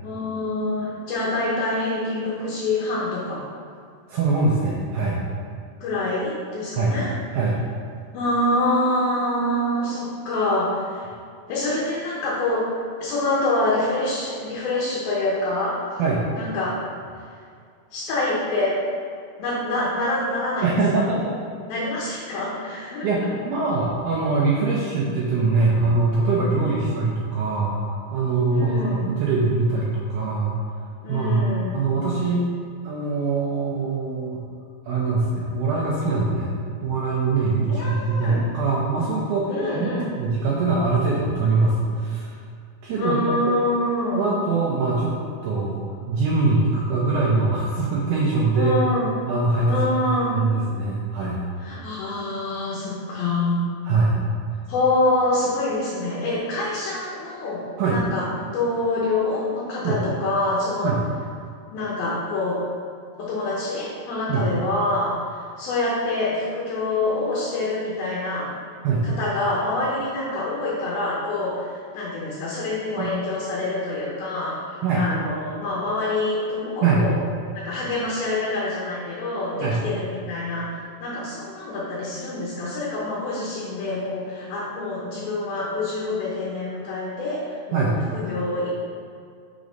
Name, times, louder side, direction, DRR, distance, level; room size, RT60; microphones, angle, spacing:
voice 1, 0.0-3.5 5.8-7.1 8.1-11.1 11.5-12.7 13.0-16.0 16.3-16.8 17.9-18.8 19.4-21.1 21.6-23.3 26.7-26.8 28.5-29.1 31.0-31.8 37.7-38.5 39.5-40.1 43.0-44.2 48.5-49.1 49.7-50.4 51.6-53.6 54.7-60.9 61.7-62.6 63.2-68.5 69.0-77.1 77.5-88.7, left 2 dB, 75° left, -6 dB, 2.7 m, -26 dB
voice 2, 4.1-5.2 6.8-7.0 7.3-7.6 16.0-16.2 20.6-21.4 23.0-30.6 31.1-31.4 31.7-32.4 32.8-34.4 34.9-36.5 36.8-39.9 40.2-42.3 42.8-43.6 44.1-45.2 45.4-45.8 46.1-48.8 49.3-51.4 53.9-54.2 57.8-58.0 59.8-60.0 60.8-61.0 64.3-64.5 68.8-69.0 73.0-73.1 74.8-75.0 76.8-77.0 79.6-79.8 87.7-87.9, right 3 dB, 75° right, -4 dB, 1.9 m, -23 dB
6.5 x 4.0 x 5.1 m, 2.3 s
omnidirectional pair, 4.3 m